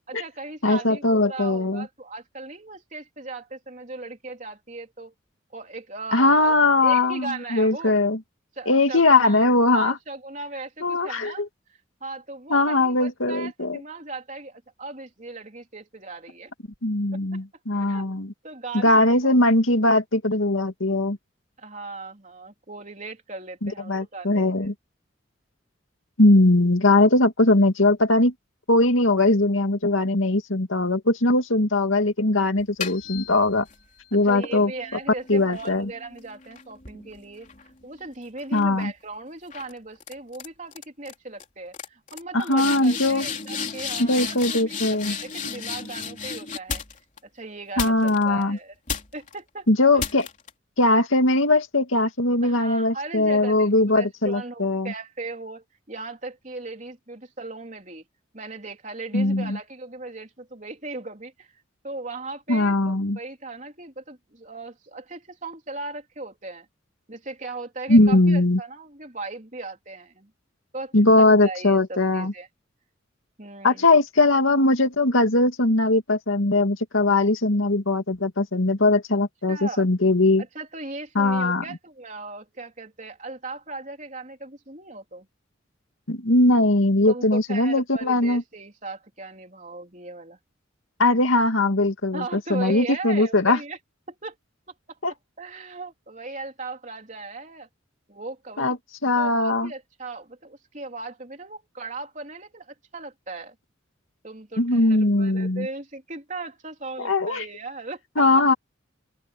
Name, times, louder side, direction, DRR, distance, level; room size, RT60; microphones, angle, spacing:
voice 1, 0.1-5.1 5.5-6.6 6.8-8.0 8.6-9.4 9.7-11.5 12.0-16.5 17.3-17.4 17.7-18.1 18.4-19.3 21.6-24.7 34.2-46.8 47.3-48.7 49.1-49.7 49.9-50.3 52.4-53.7 54.0-58.0 58.3-61.5 61.8-66.7 67.1-70.3 70.7-72.5 73.4-73.9 79.5-79.9 80.5-85.3 87.1-90.4 92.1-93.8 94.1-94.4 95.4-97.7 98.1-98.7 99.1-103.6 104.2-108.3, right 3 dB, 40° right, 3.8 m, -38 dB
voice 2, 0.6-1.9 6.1-8.2 8.7-10.0 10.8-11.5 12.5-13.8 16.8-18.3 18.7-21.2 23.6-24.7 26.2-28.3 28.7-33.7 34.1-34.7 35.3-35.9 38.5-38.9 42.3-43.3 44.0-45.2 47.8-48.6 49.7-50.3 50.8-54.9 59.1-59.6 62.5-63.2 67.9-68.6 70.9-72.3 73.6-80.4 81.2-81.6 86.1-88.4 91.0-93.6 95.0-95.1 98.6-98.8 99.0-99.7 104.6-105.7 107.0-107.5 108.2-108.5, left 2 dB, 90° left, 2.3 m, -20 dB
sound 1, 32.6-33.8 34.4-38.0 38.4-38.8 39.5-39.7 40.0-40.5 40.7-41.1 41.4-41.5 41.7-47.2 47.8-48.4 48.9-49.3 50.0-50.5, left 6 dB, 40° left, 3.6 m, -34 dB
open air
head